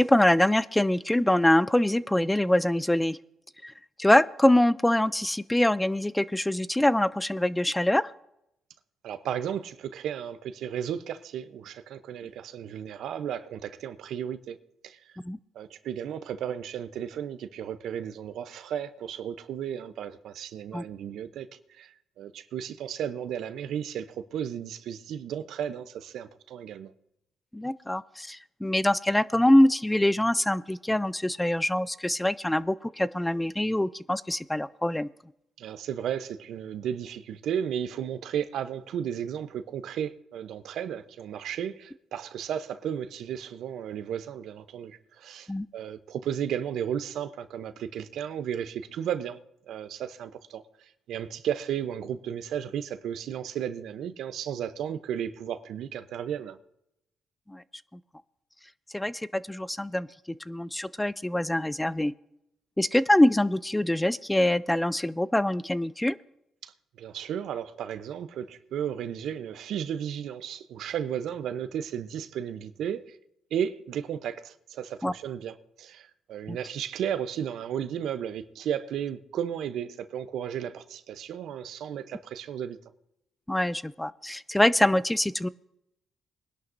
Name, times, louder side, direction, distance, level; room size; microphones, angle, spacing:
voice 1, 0.0-3.2 3.6-3.7 4.0-8.1 15.3-15.4 20.7-20.8 27.5-35.1 45.5-45.7 57.5-57.6 58.9-60.1 60.5-62.1 62.8-66.2 75.0-75.1 76.5-76.6 83.5-85.5, left 1 dB, 10° left, 0.4 m, -24 dB
voice 2, 9.0-14.6 14.8-15.0 15.5-24.1 24.3-26.9 35.6-49.4 49.7-56.6 66.6-66.7 67.0-73.2 73.5-82.8, right 9 dB, 75° right, 0.7 m, -34 dB
22.5 x 11.0 x 2.6 m
cardioid pair, 90°, 0 cm